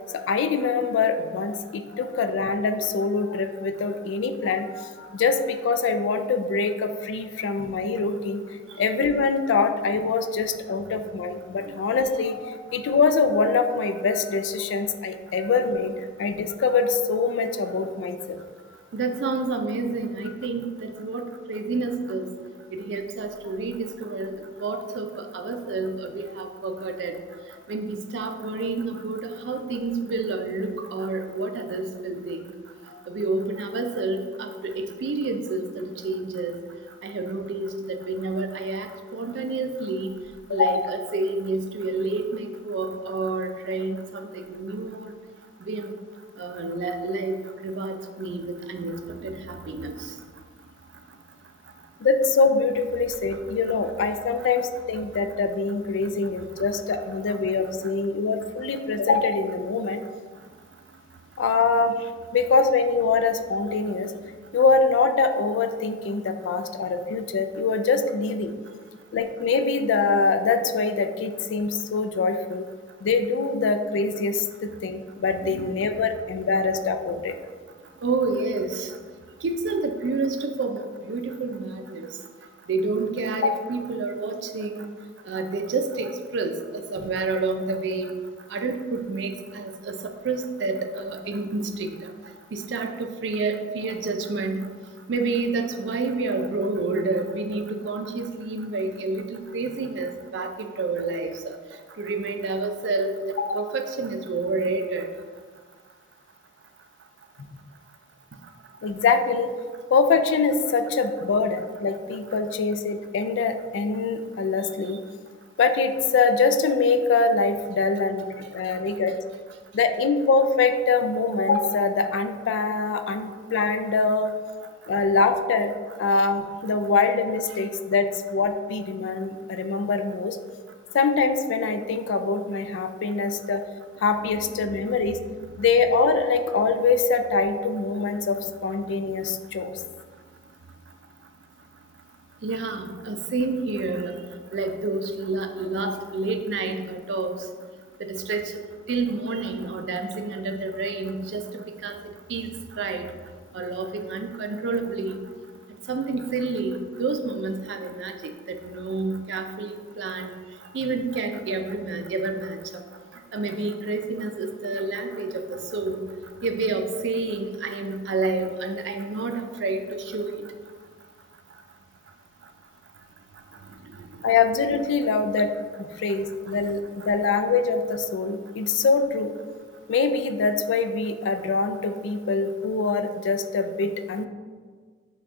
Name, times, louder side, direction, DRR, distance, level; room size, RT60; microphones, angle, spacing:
voice 1, 0.1-8.4 8.8-18.4 32.9-33.0 40.5-40.9 52.0-60.0 61.4-61.9 62.3-64.1 64.5-68.5 69.1-72.7 73.0-77.4 83.4-83.5 103.4-103.6 108.8-109.5 109.9-115.0 115.6-119.1 119.7-124.3 124.9-125.7 126.0-130.4 130.9-133.6 134.0-135.2 135.6-139.7 145.8-146.0 174.2-175.5 175.8-179.3 179.9-184.3, left 4 dB, 90° left, 9 dB, 0.3 m, -24 dB
voice 2, 18.9-22.3 22.7-24.3 24.6-27.2 27.7-32.5 33.1-36.5 37.0-40.1 40.5-45.1 45.6-45.9 46.4-50.1 57.3-57.4 75.4-75.8 78.0-78.9 79.4-82.1 82.7-84.9 85.3-88.1 88.5-92.1 92.5-94.7 95.1-101.6 102.0-105.1 142.4-144.2 144.5-147.3 148.0-148.5 148.9-152.0 152.3-152.5 152.8-153.1 153.5-155.2 155.9-160.3 160.7-162.8 163.3-166.1 166.4-170.4 173.9-174.1, right 3 dB, 70° right, 6 dB, 0.4 m, -29 dB
6.0 x 2.3 x 3.5 m, 1.6 s
head